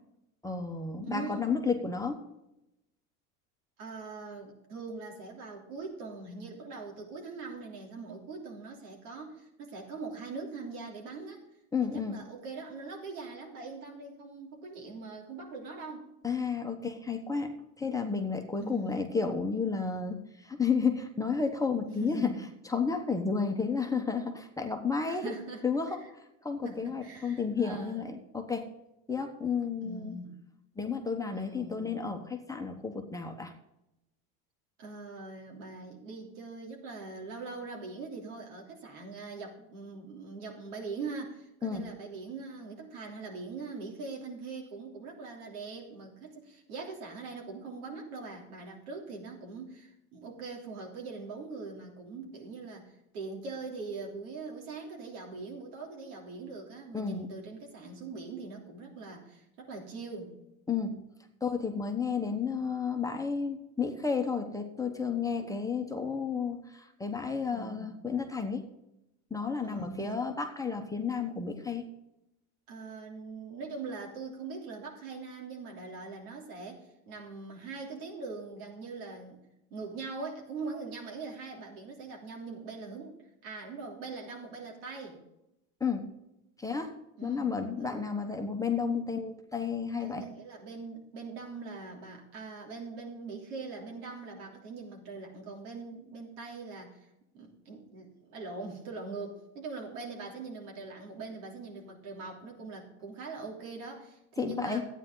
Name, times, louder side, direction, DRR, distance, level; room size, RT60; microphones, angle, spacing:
voice 1, 0.4-2.2 11.7-12.2 16.2-17.5 17.8-22.3 22.7-25.3 25.6-26.0 26.4-28.7 29.1-30.2 30.8-33.5 41.6-41.8 56.9-57.3 60.7-60.9 61.4-68.6 69.3-71.9 85.8-86.1 86.6-86.9 87.2-90.2 104.4-104.8, left 5 dB, 10° left, 3 dB, 1.0 m, -32 dB
voice 2, 1.0-1.5 3.8-11.4 11.8-16.1 18.6-19.1 22.0-22.4 25.1-25.7 26.0-26.1 26.6-28.1 29.8-30.4 31.3-32.0 34.8-60.3 67.5-67.9 69.6-70.2 72.7-79.4 79.7-85.2 87.2-87.5 87.8-88.0 90.0-97.1 97.3-104.8, right 4 dB, 85° right, 0 dB, 3.3 m, -42 dB
12.5 x 9.2 x 3.9 m, 0.89 s
supercardioid pair, 135°, 43 cm